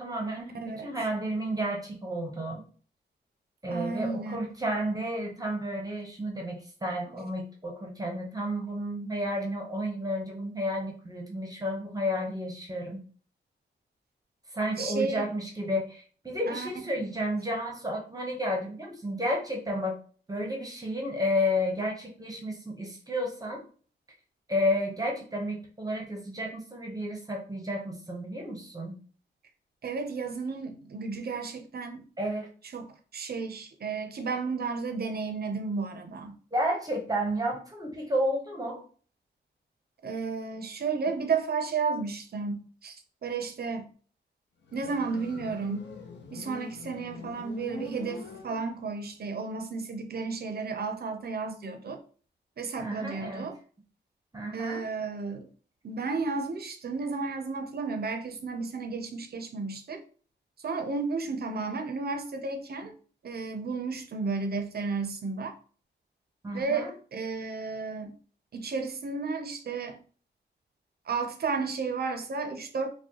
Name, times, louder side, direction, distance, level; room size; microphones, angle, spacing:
voice 1, 0.0-2.6 3.6-13.0 14.5-20.0 20.3-23.6 24.5-28.9 32.2-32.5 36.5-38.8 52.8-53.4 54.3-54.8 66.4-66.9, equal, 20° right, 0.7 m, -31 dB
voice 2, 3.7-4.4 14.8-15.3 16.5-17.1 29.8-32.0 32.7-36.4 40.0-43.0 43.2-43.9 44.7-45.9 46.3-52.0 52.6-53.6 54.5-55.5 55.8-60.0 60.6-63.0 63.2-65.5 66.5-68.1 68.5-70.0 71.1-72.9, right 4 dB, 55° right, 0.6 m, -33 dB
Motorcycle, 44.6-49.0, left 4 dB, 65° left, 0.7 m, -43 dB
4.8 x 2.2 x 2.8 m
wide cardioid pair, 165°, 19 cm